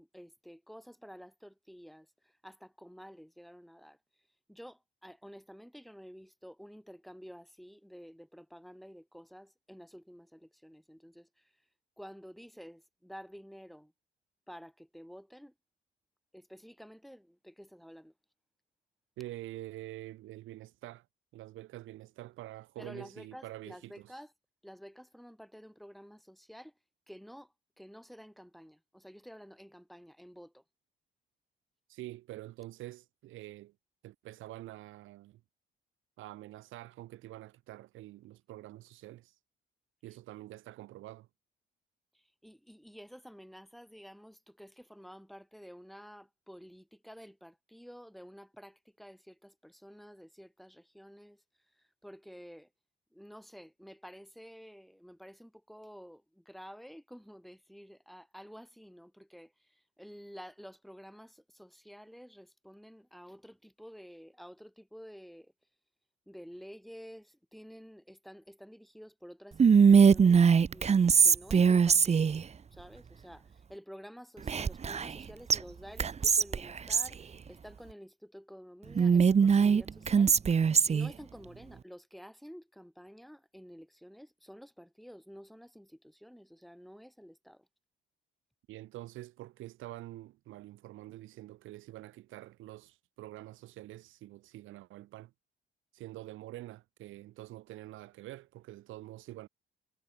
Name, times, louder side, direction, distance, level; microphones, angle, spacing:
voice 1, 0.0-4.0 4.5-11.5 12.0-13.9 14.5-15.5 16.3-18.1 22.8-24.3 24.6-26.7 27.1-30.6 42.1-51.4 51.8-52.7 53.1-65.5 66.3-72.3 72.7-80.4 80.8-87.7, equal, ahead, 7.5 m, -51 dB
voice 2, 19.2-21.0 21.3-24.1 31.9-33.7 34.0-35.4 36.2-39.3 40.0-41.3 88.7-95.3 95.9-99.5, right 16 dB, 90° right, 2.4 m, -46 dB
Whispering, 69.6-72.4 74.5-75.2 75.5-75.6 76.0-77.1 78.9-81.1, right 6 dB, 35° right, 0.8 m, -22 dB
cardioid pair, 90°, 20 cm